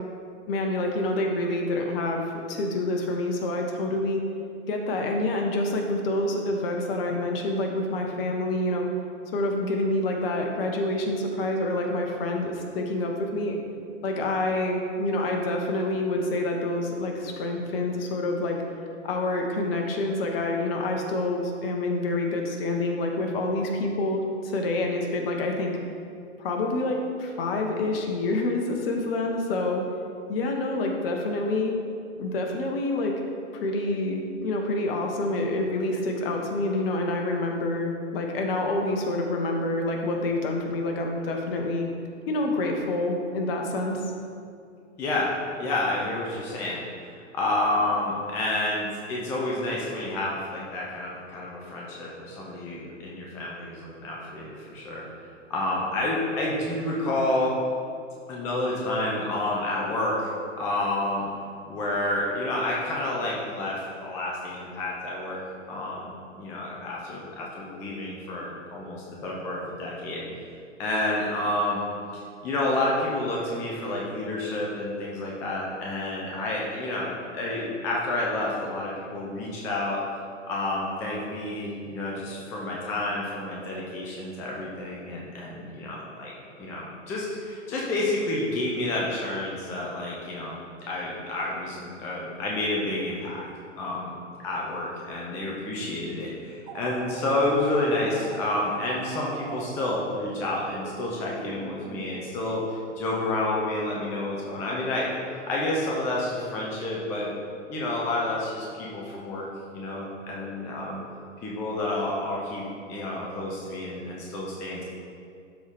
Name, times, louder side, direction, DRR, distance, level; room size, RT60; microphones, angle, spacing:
voice 1, 0.5-2.2 2.5-4.2 4.6-8.9 9.3-13.6 14.0-18.6 19.0-25.8 26.4-29.8 30.3-31.7 32.2-33.1 33.5-41.9 42.3-44.1, left 2 dB, 50° left, 2 dB, 1.3 m, -27 dB
voice 2, 45.0-45.3 45.6-55.0 55.5-57.5 58.3-60.3 60.6-61.3 61.7-65.4 65.7-70.2 70.8-71.8 72.1-80.0 80.5-86.3 86.6-90.6 90.9-93.4 93.8-94.1 94.4-107.3 107.7-109.4 109.7-111.0 111.4-112.6 112.9-114.9, left 2 dB, 5° left, -4 dB, 0.3 m, -29 dB
sound 1, 96.7-102.1, right 6 dB, 40° right, 0.7 m, -41 dB
12.0 x 4.1 x 3.6 m, 2.3 s
hypercardioid pair, 115°, 38 cm